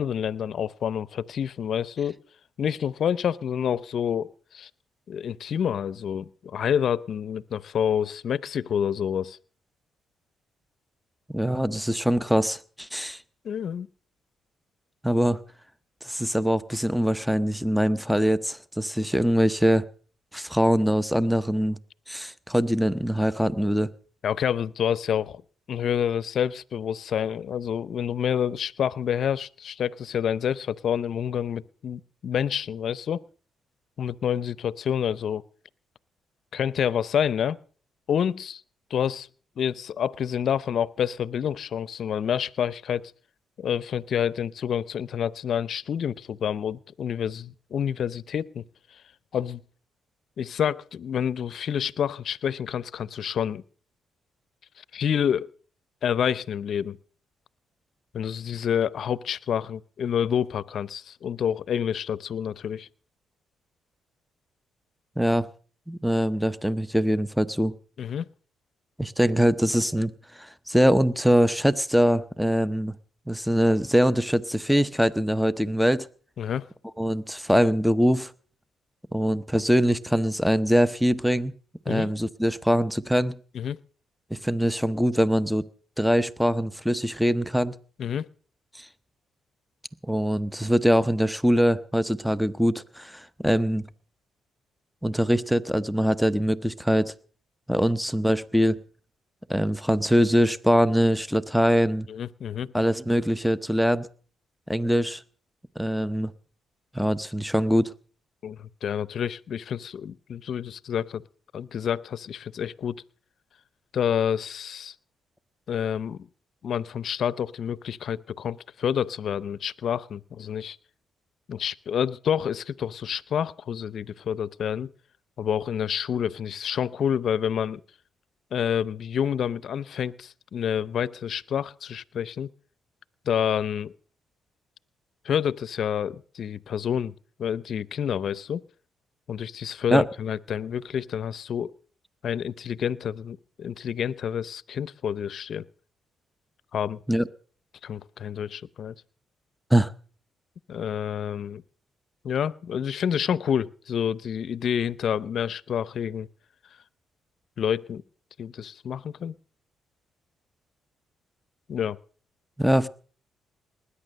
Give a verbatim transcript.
anderen Ländern aufbauen und vertiefen, weißt du? Nicht nur Freundschaften, sondern auch so äh, intimer, also heiraten mit einer Frau aus Mexiko oder sowas. Ja, das ist schon krass. Ja. Aber das ist aber auch ein bisschen unwahrscheinlich in meinem Fall jetzt, dass ich irgendwelche Frauen aus anderen Kontinenten heiraten würde. Ja, okay, aber du hast ja auch ein höheres Selbstbewusstsein. Also, wenn du mehrere Sprachen beherrschst, stärkt es ja dein Selbstvertrauen im Umgang mit Menschen, weißt du? Und mit neuen Situationen. Also, könnte ja was sein, ne? Und du hast jetzt abgesehen davon auch bessere Bildungschancen, weil Mehrsprachigkeit äh, öffnet dir halt den Zugang zu internationalen Studienprogrammen und Univers Universitäten. Also, ich sag, wenn du viele Sprachen sprechen kannst, kannst du schon viel erreichen im Leben. Wenn du so diese Hauptsprachen in Europa kannst und auch Englisch dazu natürlich. Ja, ähm, da stimme ich dir auf jeden Fall zu. Mhm. Ich denke halt, das ist ein sehr unterschätzter, ähm, das ist eine sehr unterschätzte Fähigkeit in der heutigen Welt Ja. und vor allem im Beruf. Und persönlich kann es einen sehr viel bringen, Mhm. ähm, so viele Sprachen zu können. Mhm. Ich finde es schon gut, wenn man so drei Sprachen flüssig reden kann. Mhm. Und es wird ja auch in der Schule heutzutage gut ähm, unterrichtet. Also man hat ja die Möglichkeit, bei uns zum Beispiel ähm, Französisch, Spanisch, Latein, Mhm. Mhm. alles Mögliche zu lernen. Englisch. Ähm, ja, das finde ich schon gut. Ja, natürlich. Ich finde es, so wie du es gesagt hat, gesagt hast, ich finde es echt gut, dass ähm, man vom Staat auch die Möglichkeit bekommt, gefördert zu werden mit Sprachen. Also nicht, mit Sp also doch, es gibt auch so Sprachkurse, die gefördert werden, aber auch in der Schule finde ich es schon cool, weil wenn man ähm, jung damit anfängt, eine weitere Sprache zu sprechen, dann fördert es ja die Person, weil die Kinder, weißt du? Und durch dieses Fördern Ja, kann halt dann wirklich, dann hast du ein intelligenteren, intelligenteres Kind vor dir stehen haben. ja. Ich kann kein Deutsch, tut mir leid. Ähm, ja, also ich finde es schon cool, so die Idee hinter mehrsprachigen Leuten, die das machen können. Ja. Ja,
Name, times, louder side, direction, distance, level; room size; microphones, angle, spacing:
voice 1, 0.0-2.2 2.6-4.7 5.1-9.4 13.4-13.9 24.2-25.4 25.7-33.2 34.0-35.4 36.5-37.6 38.1-38.6 38.9-39.3 39.6-43.1 43.6-48.6 48.9-49.0 49.3-49.6 50.4-53.6 54.9-55.5 56.0-57.0 58.1-62.9 68.0-68.3 76.4-76.7 81.9-82.1 83.5-83.8 88.0-88.3 102.1-102.7 108.4-111.2 111.5-113.0 113.9-114.9 115.7-116.3 116.6-120.8 121.5-124.9 125.4-127.8 128.5-132.5 133.3-133.9 135.2-137.1 137.4-138.6 139.3-141.7 142.2-145.6 146.7-147.0 147.8-148.9 150.7-151.6 152.2-156.3 157.6-158.0 158.4-159.3 161.7-162.0, left 8 dB, 60° left, 0.6 m, -28 dB
voice 2, 11.3-13.2 15.0-15.4 16.0-19.8 20.3-21.8 22.1-23.9 65.2-65.5 65.9-67.7 69.0-70.1 70.4-72.9 73.3-76.1 77.0-78.3 79.1-81.5 81.9-83.4 84.3-85.6 86.0-87.7 88.7-88.9 90.1-93.9 95.0-97.1 97.7-98.8 99.5-102.1 102.7-104.1 104.7-105.2 105.8-106.3 106.9-107.9 139.9-140.0 147.1-147.2 149.7-149.9 162.6-162.9, equal, ahead, 0.8 m, -23 dB
20.0 x 9.8 x 6.5 m
cardioid pair, 90°, 0 cm